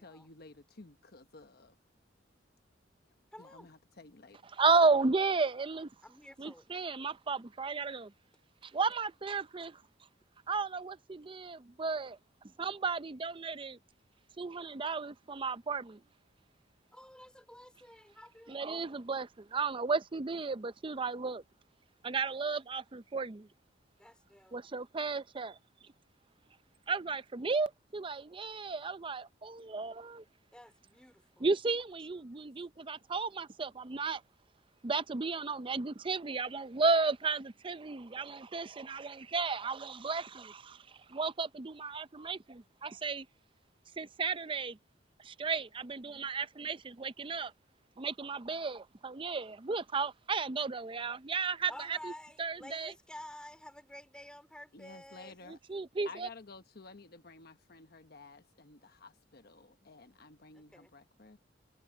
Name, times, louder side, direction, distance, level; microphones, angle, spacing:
voice 1, 0.0-1.8 3.4-4.4 54.7-55.6 56.0-61.4, left 3 dB, 55° left, 1.2 m, -53 dB
voice 2, 3.3-3.7 5.0-5.1 6.0-6.7 16.9-19.0 24.0-24.6 30.5-31.5 51.7-55.3 60.5-60.9, left 1 dB, 5° left, 4.2 m, -51 dB
voice 3, 4.5-5.9 6.4-8.1 8.6-9.8 10.5-12.2 12.6-13.8 14.4-16.0 18.5-21.4 22.0-23.5 24.5-25.6 26.9-30.2 31.4-34.2 34.8-43.3 44.0-44.8 45.2-47.5 48.0-52.1 52.4-52.9 55.5-56.3, right 4 dB, 30° right, 0.6 m, -34 dB
head